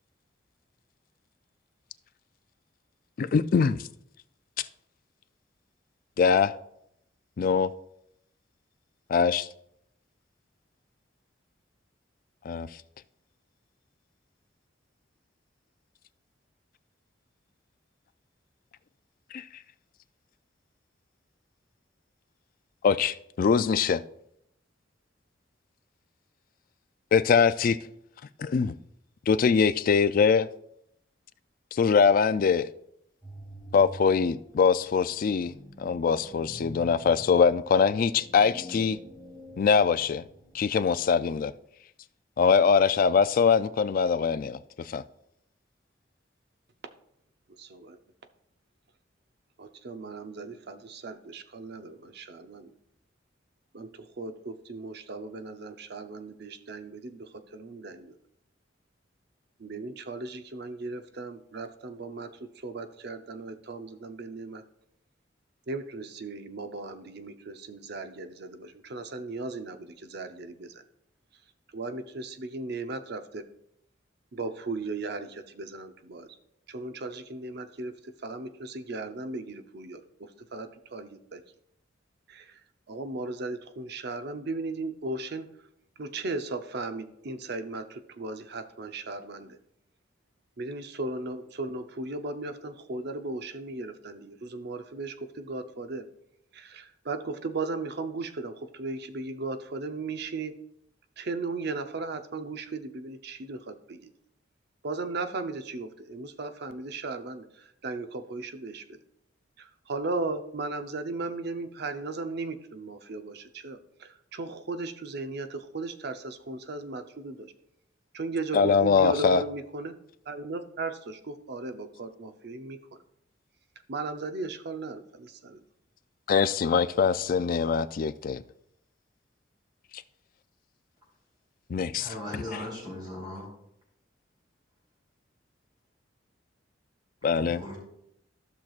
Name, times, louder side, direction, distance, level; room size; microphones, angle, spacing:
voice 1, 3.2-3.8 6.2-6.5 7.4-7.7 9.1-9.5 12.5-12.7 19.3-19.4 22.8-24.0 27.1-27.8 28.4-28.7 29.3-30.5 31.7-32.7 33.7-35.5 35.8-39.0 39.6-40.2 40.5-41.5 42.4-44.6 44.9-45.0 118.5-119.4 126.3-128.4 131.7-132.1 137.2-137.6, left 6 dB, 50° left, 0.3 m, -23 dB
sound 1, 33.2-40.7, right 1 dB, 10° right, 3.6 m, -47 dB
voice 2, 47.6-48.0 49.6-52.7 53.7-58.1 59.6-64.6 65.7-70.8 71.7-73.4 74.3-76.3 76.7-81.4 82.3-82.6 82.9-85.5 86.0-89.6 90.6-96.1 96.5-100.6 101.2-104.1 104.8-109.0 109.6-117.5 118.1-120.0 120.3-122.8 123.9-125.6, right 3 dB, 60° right, 0.7 m, -36 dB
voice 3, 131.9-133.5 137.4-137.8, left 1 dB, 25° right, 3.6 m, -38 dB
14.5 x 5.9 x 2.4 m
head